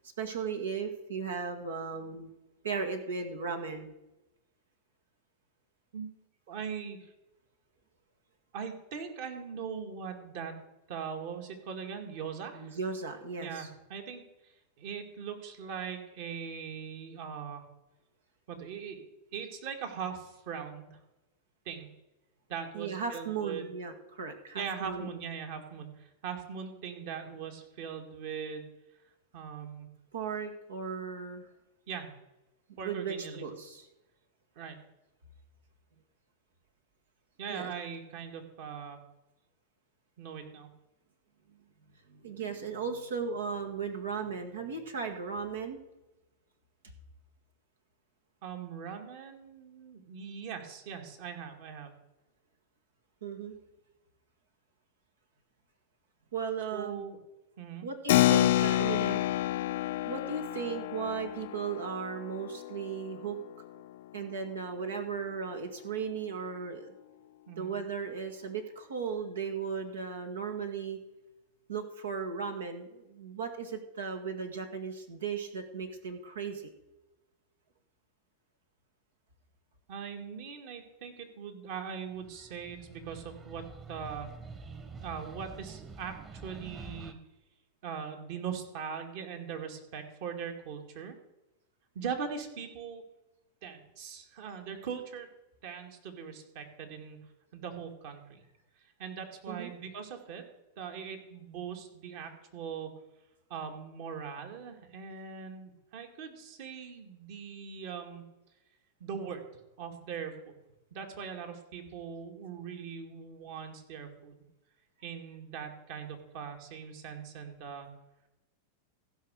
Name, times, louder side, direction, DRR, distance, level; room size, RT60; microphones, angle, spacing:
voice 1, 0.2-2.3 2.6-3.9 12.5-13.7 22.7-25.2 30.1-31.5 32.8-33.9 37.5-37.7 42.1-45.8 53.2-53.6 56.3-57.0 57.8-59.2 60.1-63.4 64.1-66.9 67.6-71.0 71.7-76.7 99.5-99.7, right 5 dB, 90° right, 5 dB, 1.9 m, -36 dB
voice 2, 6.5-7.1 8.5-10.5 10.9-12.8 13.4-14.5 14.8-17.6 18.5-21.0 21.7-21.9 22.5-23.6 24.5-28.7 29.3-29.9 31.9-32.1 32.8-33.5 34.6-34.8 37.4-39.0 40.2-40.7 48.4-51.9 56.7-57.2 57.6-57.9 67.5-67.8 79.9-84.3 85.0-87.2 87.8-91.2 91.9-93.0 93.6-95.3 95.6-97.3 97.5-98.4 99.0-100.4 100.8-102.9 103.5-108.2 109.0-109.4 109.8-110.3 110.9-114.4 115.0-117.9, right 7 dB, 60° right, 4 dB, 2.3 m, -41 dB
Keyboard (musical), 58.1-64.1, left 15 dB, 70° left, 0.4 m, -29 dB
sound 1, 82.2-87.1, right 4 dB, 25° right, 1.3 m, -47 dB
15.0 x 5.8 x 6.5 m, 0.99 s
hypercardioid pair, 115°, 0 cm